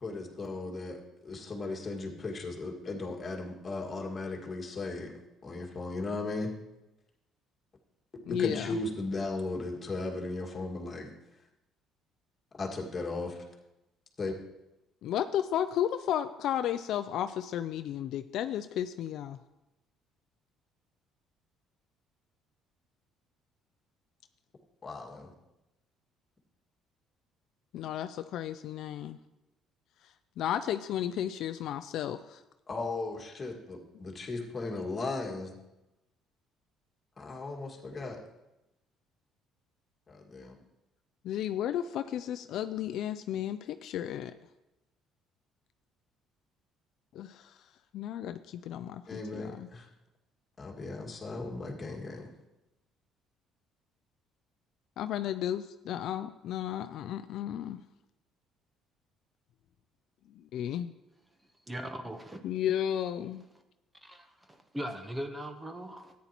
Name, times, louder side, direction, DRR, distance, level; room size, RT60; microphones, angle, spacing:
voice 1, 0.0-5.1 5.4-6.5 8.3-11.1 12.6-13.4 14.2-14.3 24.8-25.3 32.7-35.6 37.2-38.2 40.1-40.6 49.1-49.9 50.6-52.3, left 3 dB, 30° left, 0 dB, 2.0 m, -36 dB
voice 2, 8.3-8.8 15.0-19.4 27.7-29.2 30.0-32.4 41.2-44.3 47.1-47.6 47.9-49.7 55.0-57.8 60.3-60.9 62.4-63.4, left 10 dB, 70° left, 10 dB, 0.4 m, -33 dB
voice 3, 61.7-62.4 64.0-66.1, equal, 15° right, 6 dB, 0.9 m, -39 dB
13.5 x 9.4 x 3.0 m, 0.97 s
cardioid pair, 100°, 0 cm